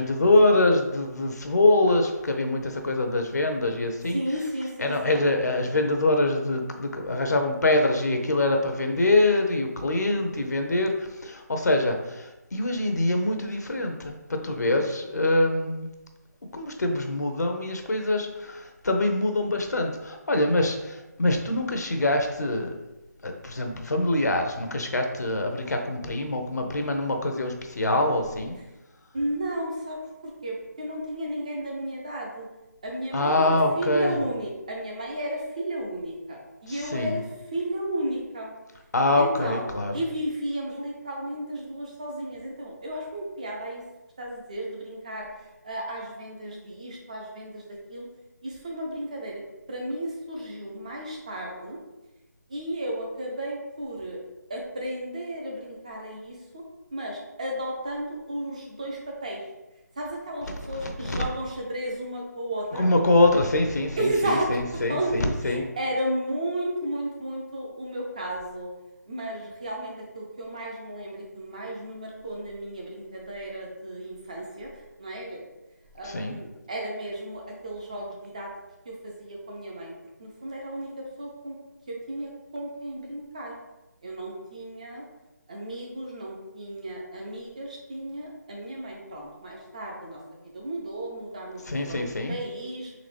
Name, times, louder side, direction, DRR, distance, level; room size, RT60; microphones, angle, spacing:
voice 1, 0.0-4.2 4.8-15.9 16.5-22.7 23.2-28.6 33.1-34.2 36.7-37.2 38.9-40.0 60.8-61.2 62.7-65.6 76.0-76.4 91.7-92.4, left 2 dB, 65° left, 4 dB, 0.7 m, -24 dB
voice 2, 4.1-5.3 28.5-28.6 29.1-30.0 30.4-32.5 32.8-38.5 39.1-43.8 44.2-45.3 45.6-48.1 48.4-49.4 49.7-51.8 52.5-54.2 54.5-56.6 56.9-59.4 60.0-62.9 64.0-65.2 65.4-68.7 69.1-74.7 75.0-75.5 75.9-78.5 78.9-79.9 80.2-81.6 81.9-83.5 84.0-85.0 85.5-92.9, right 1 dB, 25° right, -1 dB, 0.5 m, -33 dB
3.9 x 3.4 x 3.3 m, 1.0 s
figure-of-eight pair, 170°, 10 cm